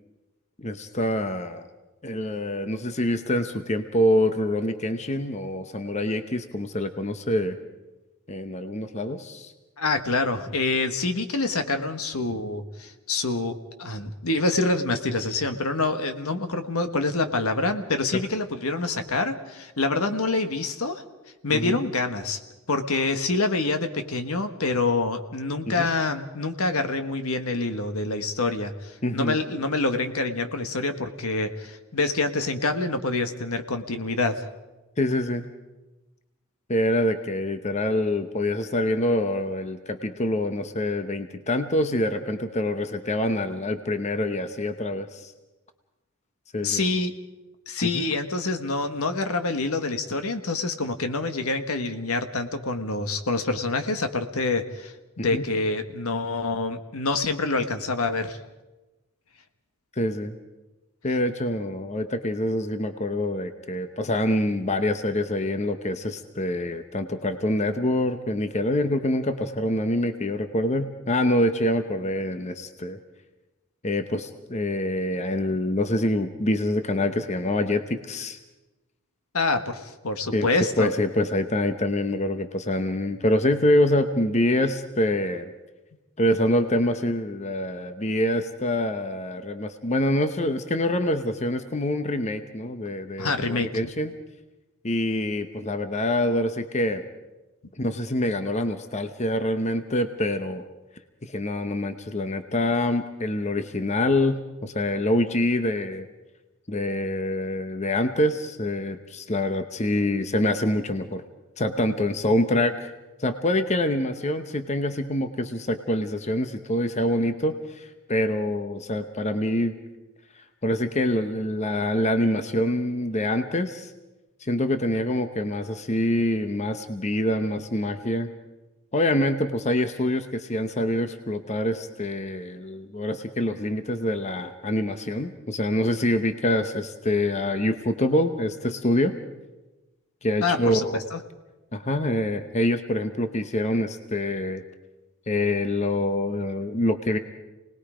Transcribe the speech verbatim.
Esta, el- no sé si viste en su tiempo Rurouni Kenshin o Samurai X, como se le conoce en algunos lados. Ah, claro. Eh, sí vi que le sacaron su, su, ah, iba a decir remasterización, pero no, eh, no me acuerdo cómo, cuál es la palabra, pero sí vi que la volvieron a sacar. La verdad no la he visto. Me Ujú, dieron ganas, porque sí la veía de pequeño, pero ujú, nunca, nunca agarré muy bien el hilo de la historia. No me, ujú. no me logré encariñar con la historia porque ves que antes en cable no podías tener continuidad. Sí, sí, sí. Era de que literal podías estar viendo el capítulo, no sé, veintitantos y, de repente te lo reseteaban al, al primero y así otra vez. Sí, sí. Sí, sí, Ujú, entonces no, no agarraba el hilo de la historia, entonces como que no me llegué a encariñar tanto con los, con los personajes, aparte de ujú. que no, no siempre lo alcanzaba a ver. Sí, sí. Sí, de hecho, ahorita que dices eso, sí me acuerdo de que pasaban varias series ahí en lo que es este, tanto Cartoon Network, en Nickelodeon, creo que nunca pasaron anime que yo recuerde. Ah, no, de hecho ya me acordé en este, eh, pues, eh, en- no sé si viste ese canal que se llamaba Jetix. Ah, por, por Sí, sí, pues, supuesto. sí, pues ahí, ta- ahí también me acuerdo que pasan. Pero sí, te digo, o sea, vi este, regresando al tema, sí, la- vi esta remas- bueno, no es, es que no es remasterización, es como un remake, ¿no? De, de Ah, Rurouni remake. Kenshin. Y pues la verdad, ahora sí que no sé si me ganó la nostalgia realmente, pero dije, no, no manches, la neta, el original, o sea, el O G de, de, de antes, eh, pues la verdad sí se me hace mucho mejor. O sea, tanto en soundtrack, o sea, puede que la animación sí tenga así como que sus actualizaciones y todo y sea bonito, pero, o sea, para mí, ahora sí que la, la la animación de antes. Siento que tenía como que más así, más vida, más magia. Obviamente, pues hay estudios que sí han sabido explotar este, el- ahora sí que los límites de la animación. O sea, no sé si ubicas este a Ufotable, este estudio que ha Ah, por hecho, supuesto. ajá, eh, ellos, por ejemplo, que hicieron este eh, lo, lo que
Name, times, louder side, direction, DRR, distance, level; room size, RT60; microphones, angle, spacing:
voice 1, 0.6-1.7 2.0-7.6 8.3-9.5 21.5-21.8 25.7-25.9 29.0-29.4 35.0-35.5 36.7-45.3 46.5-46.9 47.8-48.1 55.3-55.4 60.0-60.4 61.0-73.0 73.8-78.4 80.3-80.5 80.8-85.5 86.2-94.1 94.8-97.0 97.8-100.6 101.2-106.1 106.7-111.2 111.6-112.9 113.2-119.7 120.4-123.9 124.4-128.3 128.9-139.1 140.2-141.0 141.7-144.6 145.3-147.2, left 1 dB, 30° left, 9 dB, 0.9 m, -25 dB
voice 2, 9.8-13.5 13.8-21.0 21.4-22.4 22.7-34.5 46.6-47.1 47.7-58.4 79.3-80.9 93.2-93.7 140.4-140.8 141.1-141.2, left 3 dB, 75° left, 8 dB, 1.5 m, -26 dB
28.5 x 19.5 x 5.0 m, 1.1 s
head